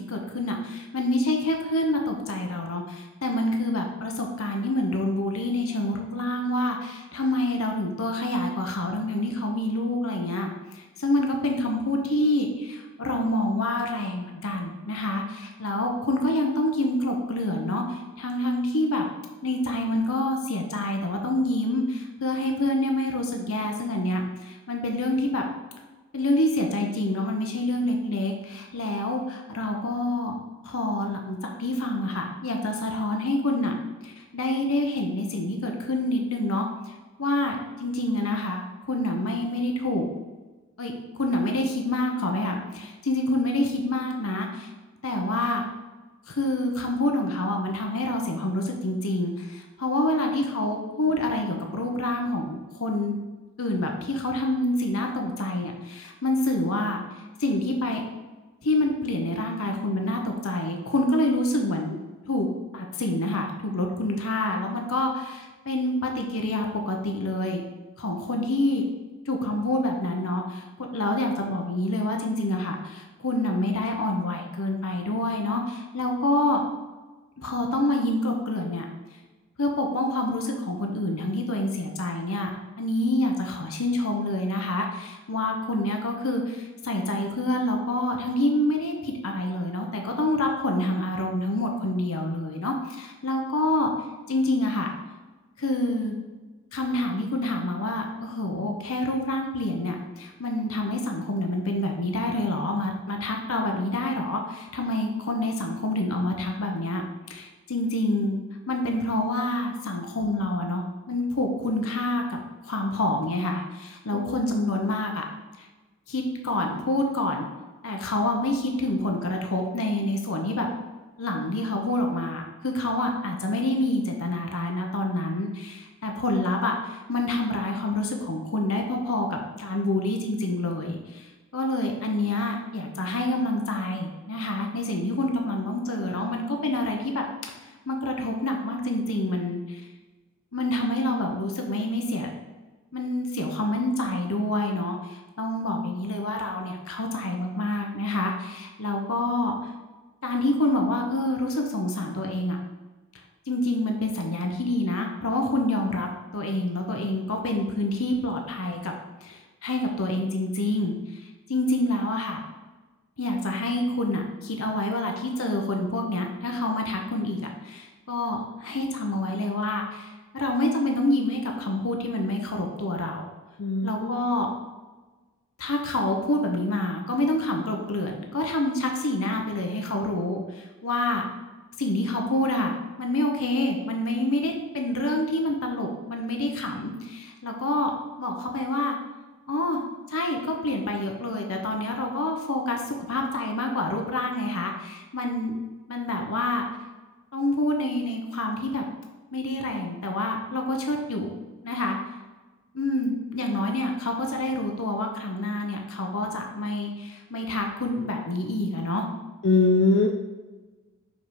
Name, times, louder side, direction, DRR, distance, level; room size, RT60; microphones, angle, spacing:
voice 1, 0.0-10.5 10.7-19.1 19.4-25.4 26.1-30.3 30.6-33.7 34.0-36.7 37.2-38.6 38.9-40.1 40.8-44.7 45.0-45.6 46.3-53.2 53.6-57.0 57.4-58.0 58.6-62.0 62.3-62.5 62.7-67.6 68.0-68.8 69.3-76.6 77.4-78.9 79.6-82.5 82.8-93.9 94.3-94.9 95.6-96.2 96.7-107.0 107.3-108.4 108.7-112.4 112.6-115.2 116.1-117.5 117.8-120.7 121.2-137.2 137.9-139.8 140.5-142.3 142.9-149.5 150.2-152.6 153.5-156.1 156.3-158.9 159.2-161.0 161.5-162.4 163.2-173.3 173.8-174.5 175.6-181.2 181.8-187.9 188.2-189.0 189.5-189.8 190.1-195.6 195.9-196.7 197.3-198.8 199.3-201.3 201.6-202.0 202.7-209.0, left 1 dB, 80° left, 3 dB, 0.9 m, -27 dB
voice 2, 114.1-114.4 173.6-174.2 209.4-210.1, left 3 dB, 60° left, 2 dB, 0.5 m, -22 dB
5.6 x 5.2 x 4.7 m, 1.2 s
head